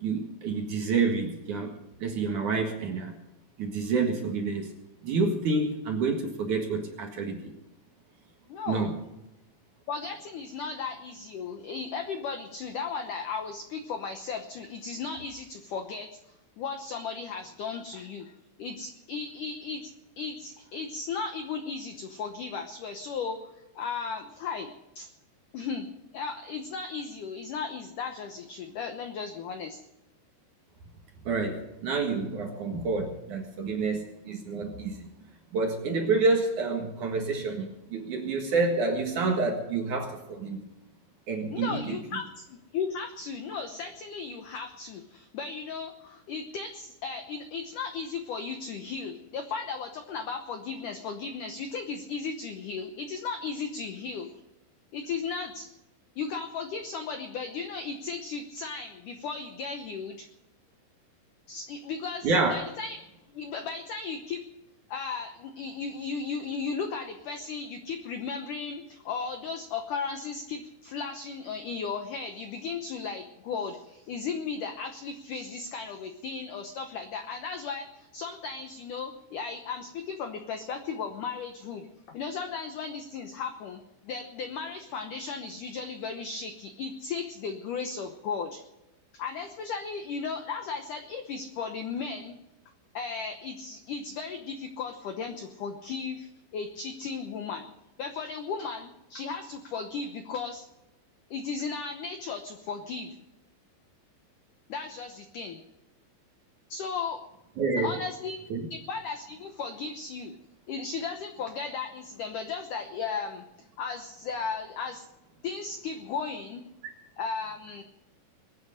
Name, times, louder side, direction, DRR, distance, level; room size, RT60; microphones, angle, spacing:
voice 1, 0.0-1.7 2.0-3.1 3.6-4.7 5.0-7.5 8.7-8.9 31.2-35.1 35.5-40.6 41.3-41.9 62.2-62.6 107.6-108.0 108.5-108.7, right 4 dB, 55° right, 2 dB, 2.5 m, -28 dB
voice 2, 8.5-8.9 9.9-16.1 16.6-18.3 18.6-23.4 23.8-25.1 25.5-29.8 41.5-42.3 42.7-54.3 54.9-55.7 56.2-60.3 61.5-63.0 63.3-64.4 64.9-88.6 89.1-92.4 92.9-97.7 98.0-100.7 101.3-103.2 104.7-105.6 106.7-107.2 107.8-108.4 108.7-110.3 110.7-113.4 113.8-115.1 115.4-116.6 117.2-117.8, left 5 dB, 85° left, 6 dB, 1.8 m, -35 dB
21.5 x 9.6 x 6.5 m, 0.92 s
omnidirectional pair, 5.3 m